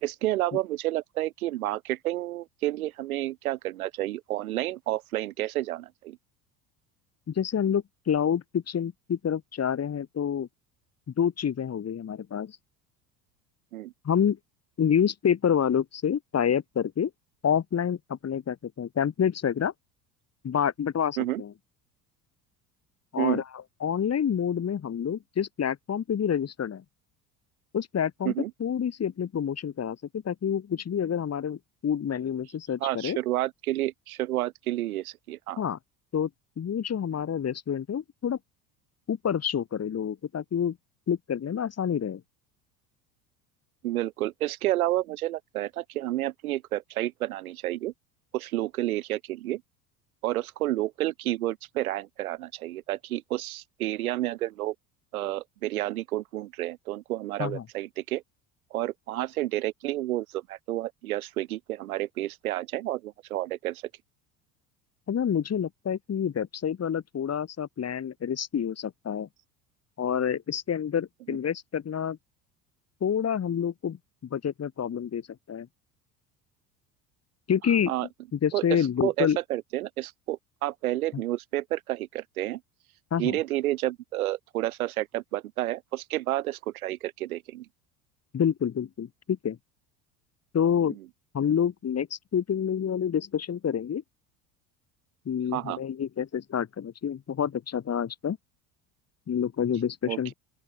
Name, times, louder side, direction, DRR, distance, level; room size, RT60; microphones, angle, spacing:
voice 1, 0.0-6.2 13.7-13.9 21.2-21.4 23.2-23.4 28.2-28.5 32.8-35.6 43.8-47.9 48.3-49.6 50.2-54.7 55.1-58.2 58.7-63.8 71.3-71.4 77.9-78.1 78.5-82.6 83.2-87.7 95.5-95.8 100.1-100.3, right 15 dB, 70° right, 2.5 m, -30 dB
voice 2, 7.3-10.5 11.2-12.6 14.0-14.4 14.8-17.1 17.4-19.7 20.4-21.5 23.1-23.4 23.8-26.8 27.7-28.3 28.6-33.2 35.6-35.8 36.1-36.3 36.6-38.4 39.1-40.8 41.1-42.2 57.4-57.6 65.1-69.3 70.0-72.2 73.0-74.0 74.3-75.2 75.5-75.7 77.5-77.9 78.3-79.4 83.1-83.4 88.3-89.6 90.5-91.0 91.3-94.0 95.3-98.4 99.3-100.3, left 8 dB, 35° left, 6.9 m, -28 dB
open air
figure-of-eight pair, 65°, 44 cm